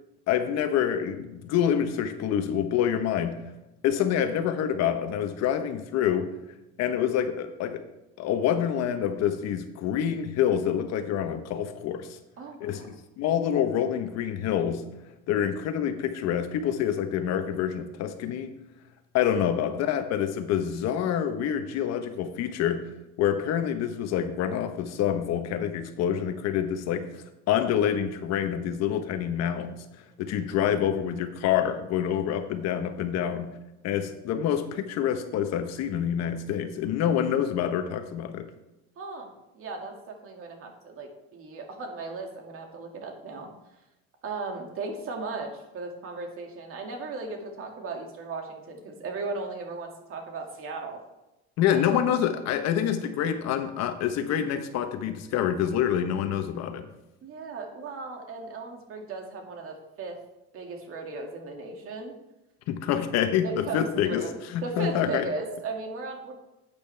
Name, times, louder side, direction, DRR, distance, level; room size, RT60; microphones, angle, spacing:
voice 1, 0.3-3.4 3.8-6.3 6.8-7.8 8.2-12.2 12.6-14.8 15.3-18.5 19.1-22.8 23.2-29.9 30.2-33.5 33.8-38.5 51.6-56.9 62.7-64.2 64.5-65.2, left 9 dB, 55° left, 8 dB, 1.1 m, -27 dB
voice 2, 12.4-12.9 19.8-19.9 30.4-30.7 39.0-43.5 44.2-51.0 51.7-52.0 57.2-60.2 60.5-62.2 63.4-64.3 64.6-66.4, right 3 dB, 45° right, 2 dB, 2.3 m, -36 dB
12.0 x 8.8 x 3.4 m, 0.95 s
supercardioid pair, 110°, 31 cm